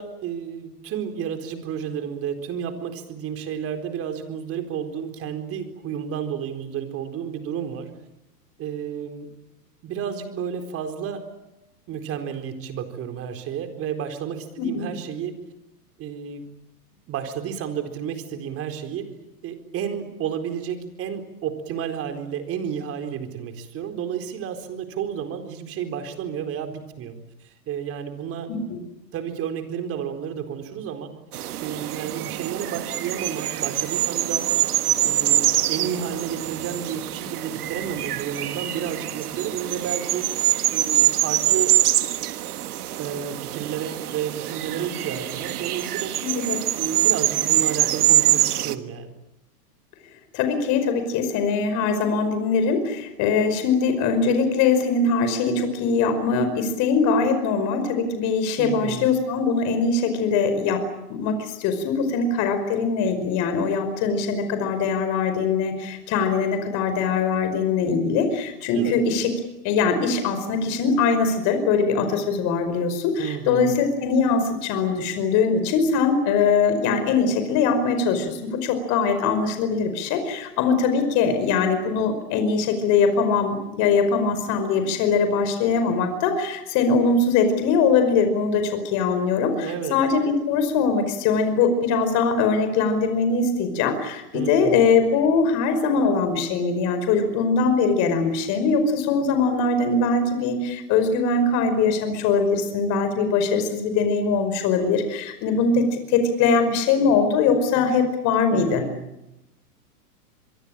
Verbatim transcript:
tüm yaratıcı projelerimde, tüm yapmak istediğim şeylerde birazcık muzdarip olduğum, kendi huyumdan dolayı muzdarip olduğum bir durum var. Birazcık böyle fazla mükemmelliyetçi bakıyorum her şeye ve başlamak istediğim her şeyi, başladıysam da bitirmek istediğim her şeyi en olabilecek, en optimal haliyle, en iyi haliyle bitirmek istiyorum. Dolayısıyla aslında çoğu zaman hiçbir şey başlamıyor veya bitmiyor. Yani buna tabii ki örneklerim de var, onları da konuşuruz ama yani bir şeylere başlayamamak, başladıysam da en iyi haline getireceğim diye hiçbir şekilde bitiremem durumundan birazcık mutluyum ve belki farklı fikirlere ve düşüncelere ihtiyacım var. Dolayısıyla birazcık bununla alakalı konuşmak istiyorum yani. Tabii ki, tabii ki seni her zaman dinlerim. Ee, şimdi öncelikle senin her şeyi çok iyi yapma isteğin gayet normal. Tabii ki bir işe başlıyorsan bunu en iyi şekilde yapmak istiyorsun. Bu senin karakterinle ilgili, yani o yaptığın işe ne kadar değer verdiğinle, kendine ne kadar değer verdiğinle ilgili. Çünkü Evet. işi yani iş aslında kişinin aynasıdır. Böyle bir atasözü var biliyorsun. Hı hı. Dolayısıyla seni yansıtacağını düşündüğün için sen e, yani en iyi şekilde yapmaya çalışıyorsun. Bu çok gayet anlaşılabilir bir şey. Ama tabii ki yani bunu en iyi şekilde yapamam ya yapamazsam diye bir şeylere başlayamamak da seni olumsuz etkiliyor olabilir. Bunu da çok iyi anlıyorum. Evet. Sadece bir soru sormak istiyorum. Hani bu biraz daha örneklendirmeni isteyeceğim. Hı Bir de hı. e, bu her zaman olan bir şey miydi? Yani çocukluğundan beri gelen bir şey mi? Yoksa son zamanlarda hani belki bir özgüven kaybı yaşamış olabilirsin. Belki bir başarısız bir deneyim olmuş olabilir. Hani bunu tet- tetikleyen bir şey mi oldu? Yoksa hep var mıydı?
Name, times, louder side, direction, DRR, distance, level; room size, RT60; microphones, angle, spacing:
voice 1, 0.0-7.9 8.6-9.3 9.8-11.2 11.9-15.4 16.0-16.5 17.1-19.1 19.4-27.1 27.7-28.5 29.1-31.1 31.6-34.4 35.0-40.2 40.7-41.7 43.0-46.2 46.8-49.1 58.6-59.1 68.7-69.0 73.2-73.7 89.6-90.0 94.3-94.9 108.5-109.0, right 8 dB, 30° right, 6 dB, 4.3 m, -31 dB
voice 2, 28.5-28.8 46.2-46.6 50.3-60.8 61.1-69.3 69.6-108.8, left 5 dB, 35° left, 8 dB, 5.3 m, -22 dB
sound 1, 31.3-48.7, right 13 dB, 70° right, 1.7 m, -24 dB
26.0 x 23.0 x 8.9 m, 0.91 s
hypercardioid pair, 135°, 47 cm